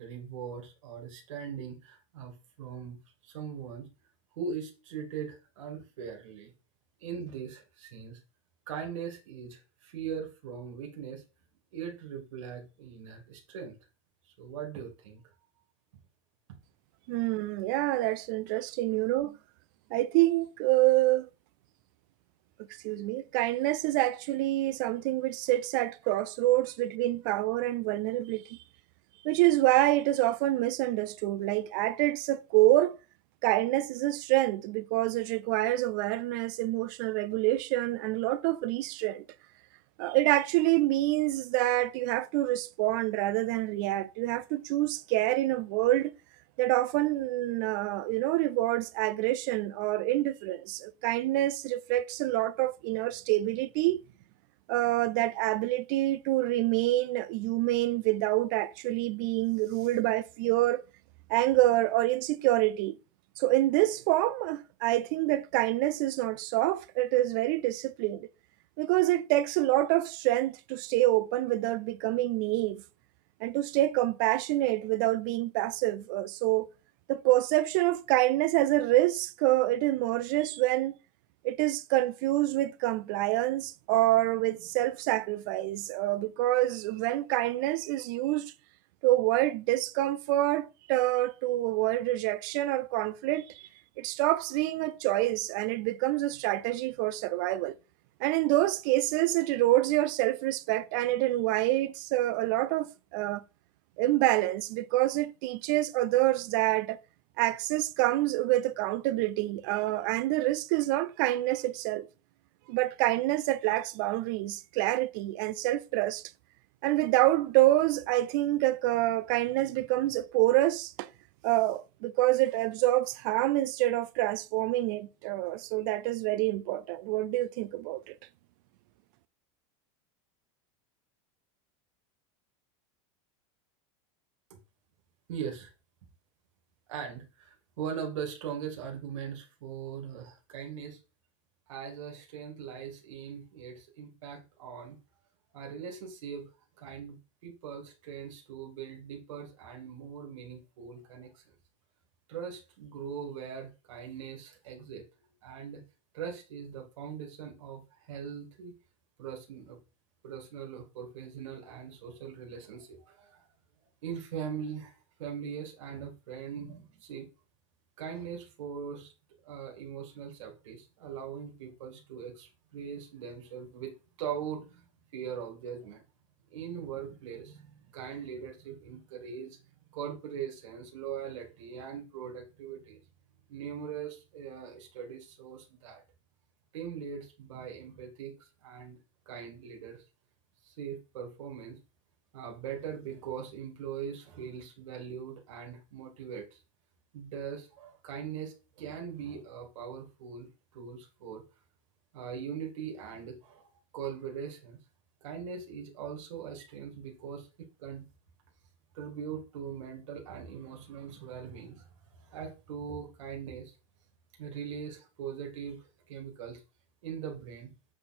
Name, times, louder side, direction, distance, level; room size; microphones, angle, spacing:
voice 1, 0.0-3.0 3.2-3.9 4.4-6.5 7.0-8.2 8.7-11.2 11.7-13.8 14.4-15.2 135.3-135.7 136.9-141.0 141.7-145.0 145.5-146.5 146.8-151.4 152.3-155.1 155.4-155.9 156.1-158.8 159.2-159.8 160.2-163.4 164.0-167.3 168.0-169.1 169.4-173.9 174.2-174.8 175.1-176.0 176.5-179.6 179.9-183.0 183.5-186.0 186.7-189.0 189.3-190.0 190.6-191.8 192.3-196.6 197.1-201.5 202.1-203.7 203.9-204.8 205.2-207.5 207.8-208.1 208.9-211.8 212.2-213.7 214.4-216.6 217.0-217.7, right 7 dB, 80° right, 2.2 m, -40 dB
voice 2, 17.1-19.4 19.9-21.3 22.8-28.6 29.2-33.0 33.4-39.2 40.0-46.1 46.6-54.0 54.7-60.8 61.3-63.0 63.4-68.3 68.8-72.8 73.4-76.7 77.1-80.9 81.4-88.5 89.0-93.7 94.0-97.7 98.2-103.4 104.0-107.0 107.4-112.1 112.7-116.2 116.8-121.1 121.4-128.2, right 17 dB, 40° right, 0.4 m, -27 dB
7.6 x 4.3 x 4.3 m
supercardioid pair, 180°, 16 cm